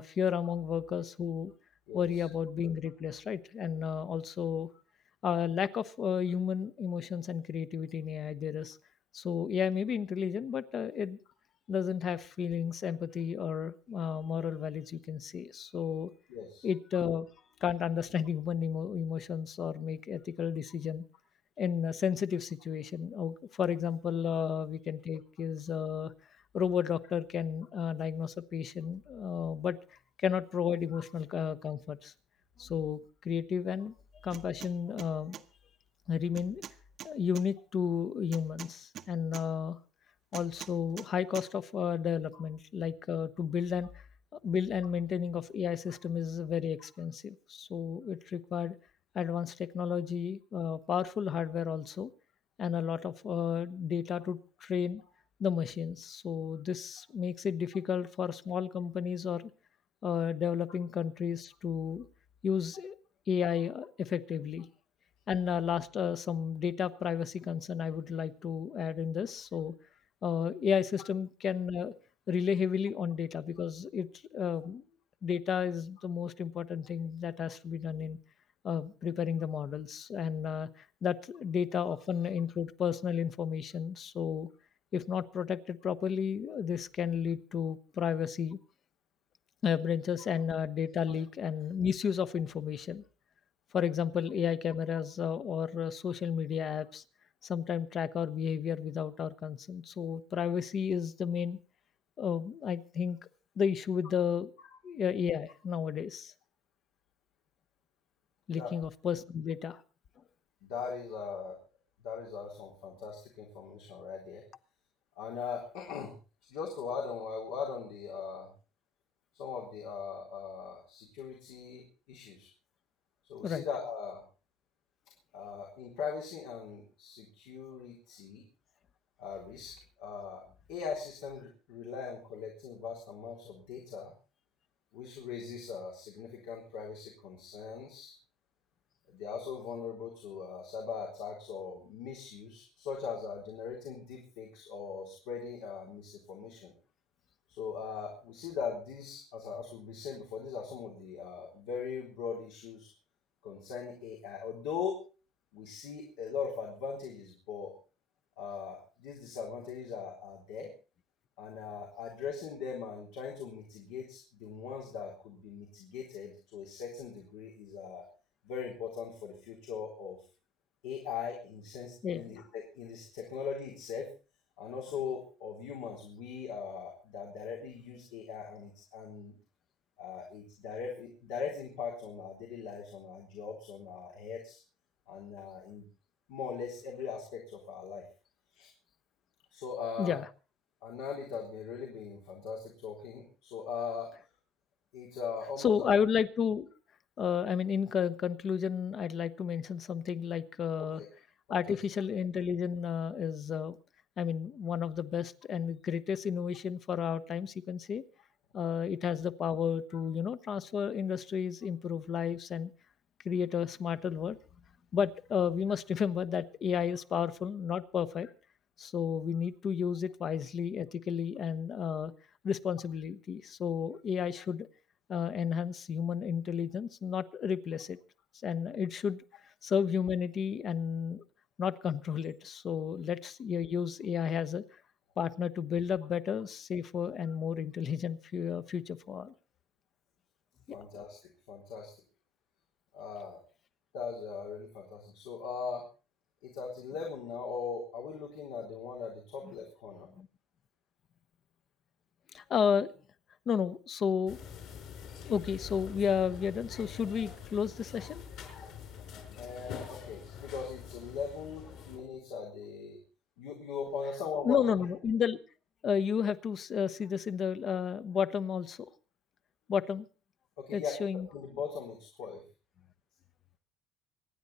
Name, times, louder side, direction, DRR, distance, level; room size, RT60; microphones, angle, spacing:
voice 1, 0.0-1.5 1.9-4.7 5.2-8.8 9.1-11.2 11.7-16.1 16.6-17.3 17.6-21.0 21.6-26.1 26.5-29.8 30.2-32.1 32.6-33.9 34.2-35.4 36.1-36.6 37.0-39.8 40.3-44.0 44.4-48.7 49.1-52.1 52.6-55.0 55.4-59.4 60.0-62.1 62.4-63.0 63.3-64.7 65.3-69.7 70.2-71.9 72.3-74.8 75.2-78.2 78.6-84.5 84.9-88.6 89.6-93.0 93.7-97.0 97.4-101.6 102.2-103.2 103.6-104.5 104.8-106.3 108.5-109.8 123.4-123.6 172.0-172.3 190.0-190.2 195.6-196.7 197.2-201.0 201.5-203.8 204.2-208.0 208.5-212.7 213.2-214.4 214.9-218.3 218.8-222.1 222.4-224.7 225.1-228.0 228.4-229.2 229.6-231.2 231.6-234.6 235.2-239.3 240.7-240.8 250.2-250.3 252.3-252.9 253.5-254.4 255.3-258.2 264.4-265.4 265.8-268.9 269.7-270.1 270.7-271.3, left 7 dB, 40° left, 13 dB, 0.9 m, -32 dB
voice 2, 1.9-2.3 16.3-16.7 30.9-31.0 42.3-42.4 62.7-62.8 104.6-104.7 108.5-108.7 110.6-111.6 112.0-114.4 115.2-116.1 116.5-118.5 119.3-122.5 123.3-124.2 125.3-128.5 129.2-130.4 130.7-134.1 134.9-138.1 139.1-146.7 147.5-152.9 153.4-155.0 155.5-157.7 158.4-160.7 161.4-168.0 168.4-170.2 170.8-174.1 174.6-179.3 180.0-184.6 185.1-185.9 186.3-188.0 188.5-188.7 189.5-190.2 190.8-194.1 194.9-195.9 200.8-201.1 201.5-201.7 209.9-210.0 240.7-241.2 241.5-241.9 242.9-243.4 243.9-245.8 246.4-250.1 259.4-263.0 263.4-264.6 270.6-272.4, left 6 dB, 90° left, -1 dB, 3.7 m, -40 dB
sound 1, 34.3-34.7 35.0-35.4 36.3-37.4 38.3-39.4 40.3-41.1 41.3-41.5, right 10 dB, 50° right, 0.9 m, -44 dB
sound 2, 254.3-262.0, left 7 dB, 65° left, 5.0 m, -46 dB
25.5 x 9.8 x 4.2 m, 0.35 s
cardioid pair, 130°, 0 cm